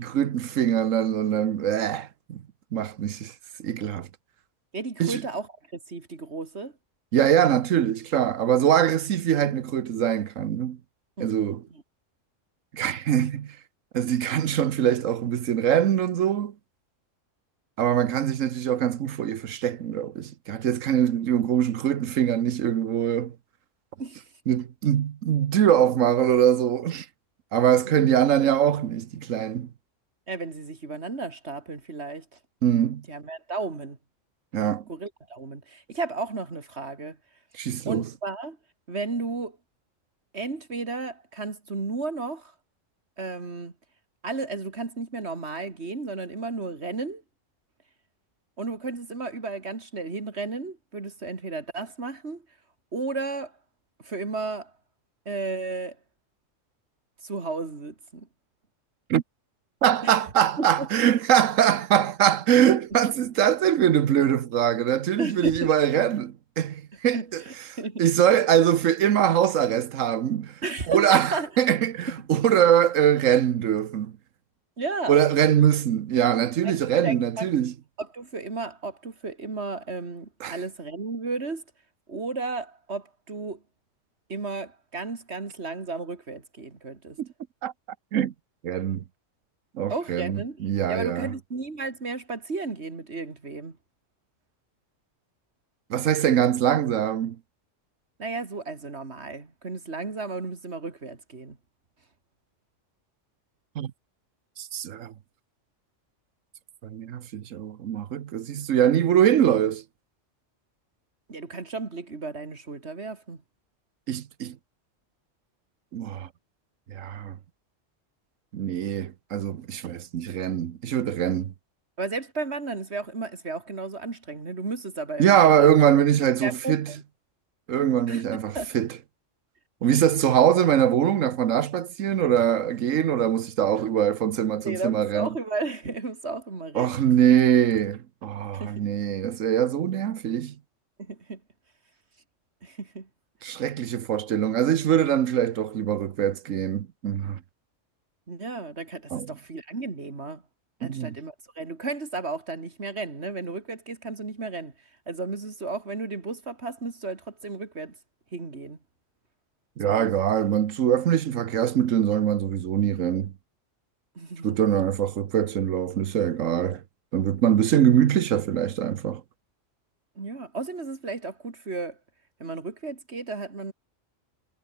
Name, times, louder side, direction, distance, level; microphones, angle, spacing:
voice 1, 0.0-2.4 2.7-3.3 3.6-4.1 5.0-5.2 7.1-10.8 11.2-11.6 12.7-13.6 13.9-16.5 17.8-23.3 24.5-27.1 27.5-29.7 32.6-33.0 34.5-34.8 37.6-38.1 59.1-59.2 59.8-67.4 68.0-70.5 70.9-74.1 75.1-77.7 80.4-80.6 87.2-87.3 87.6-87.7 88.1-88.3 88.6-89.0 89.7-91.3 95.9-97.4 103.8-103.9 104.6-105.1 106.8-109.8 114.1-114.6 115.9-116.3 116.9-117.4 118.5-121.5 125.2-126.9 127.7-128.9 129.8-135.3 136.7-140.5 143.4-147.4 149.1-149.3 150.8-151.2 159.8-163.3 164.4-166.8 167.1-169.2, right 10 dB, 85° right, 1.3 m, -23 dB
voice 2, 4.7-6.7 11.2-11.4 11.7-11.8 24.0-24.2 30.3-32.2 33.1-34.0 34.9-37.2 37.9-38.6 38.9-39.6 40.3-42.5 43.2-43.7 44.2-47.2 48.6-52.5 52.9-53.6 54.0-54.7 55.3-56.0 57.2-58.3 60.0-60.2 60.6-60.9 65.2-65.7 67.1-68.0 70.6-71.5 72.2-72.3 74.8-75.2 76.6-77.5 78.0-81.6 82.1-83.6 84.3-87.2 89.9-93.8 98.2-101.6 111.3-113.4 122.0-125.7 126.4-127.0 128.1-128.7 134.6-137.0 138.5-139.2 141.0-141.4 142.6-143.1 148.3-150.4 150.8-154.7 155.1-157.9 158.3-158.8 159.8-160.1 164.2-164.7 170.2-172.0 172.4-173.7, right 3 dB, 60° right, 2.8 m, -33 dB
omnidirectional pair, 1.3 m